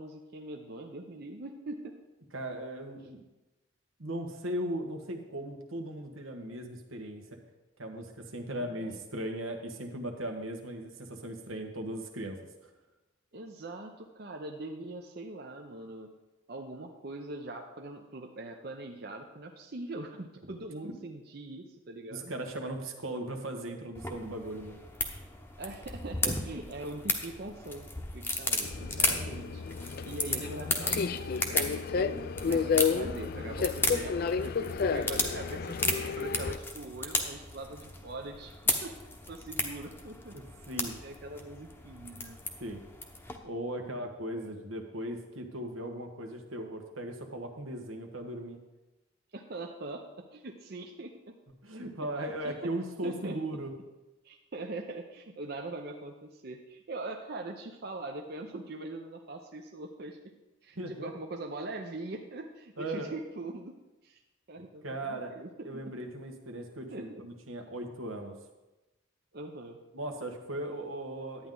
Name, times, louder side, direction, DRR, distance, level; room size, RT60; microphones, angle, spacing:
voice 1, 0.0-2.0 8.5-9.0 13.3-16.1 16.5-22.3 25.6-27.9 28.1-34.2 34.4-34.5 34.8-38.5 38.8-40.4 41.0-42.4 43.8-44.5 49.3-51.3 52.2-52.7 53.0-53.4 54.2-60.3 60.6-63.7 64.0-64.2 64.5-65.9 66.9-67.2 69.3-69.8, right 2 dB, 50° right, 3 dB, 0.6 m, -42 dB
voice 2, 2.3-3.2 4.0-7.2 7.8-12.4 20.8-20.9 22.1-24.8 40.3-41.0 42.6-42.8 43.4-48.6 51.6-53.7 60.8-61.1 62.8-63.1 64.8-65.3 65.6-68.4 69.9-71.5, right 1 dB, 85° right, 4 dB, 1.3 m, -38 dB
sound 1, 23.9-43.4, left 2 dB, 10° left, 0.8 m, -35 dB
Subway metro underground, 28.6-36.6, left 5 dB, 45° left, 0.3 m, -32 dB
11.5 x 9.2 x 3.8 m, 1.0 s
head